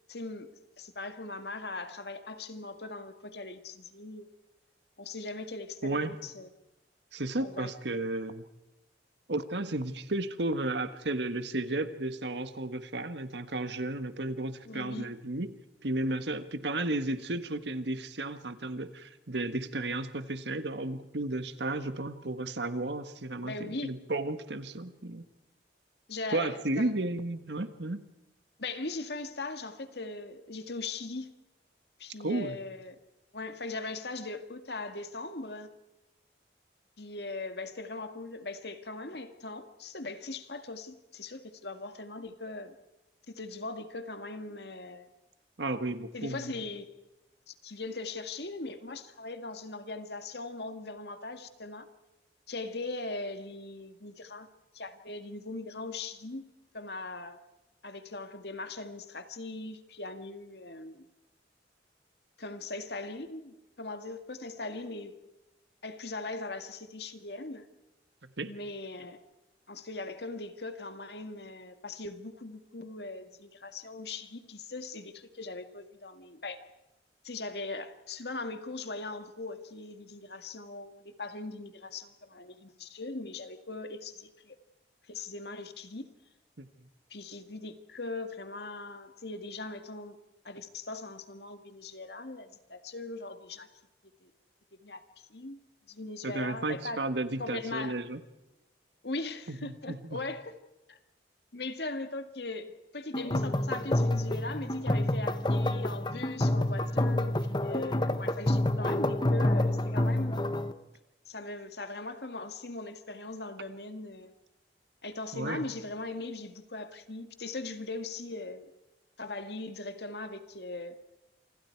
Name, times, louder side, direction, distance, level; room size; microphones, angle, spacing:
voice 1, 0.1-0.5 0.8-4.3 5.0-6.5 7.4-8.1 14.7-15.1 23.4-23.9 26.1-26.9 28.6-31.3 32.0-33.0 33.3-35.7 37.0-42.7 43.3-45.1 46.1-46.9 47.5-51.9 52.5-54.5 54.7-56.4 56.7-57.4 57.8-61.1 62.4-65.2 65.8-67.7 68.4-69.2 69.7-76.6 77.2-84.6 85.1-86.1 87.1-90.2 90.4-93.7 94.2-94.3 94.8-95.0 95.3-95.6 95.9-97.0 97.4-98.0 99.0-100.6 100.9-101.0 101.5-110.4 111.3-114.3 115.0-118.7 119.2-121.0, left 3 dB, 65° left, 2.0 m, -40 dB
voice 2, 5.8-6.2 7.1-8.4 9.3-15.5 15.8-25.2 26.3-28.0 32.2-32.6 45.6-46.5 68.4-68.5 86.6-86.7 96.2-98.2 99.5-100.2 115.3-115.6, right 2 dB, 75° right, 1.5 m, -33 dB
moroccan drums distant, 103.1-110.7, left 1 dB, 25° left, 1.0 m, -28 dB
27.5 x 26.0 x 4.7 m
head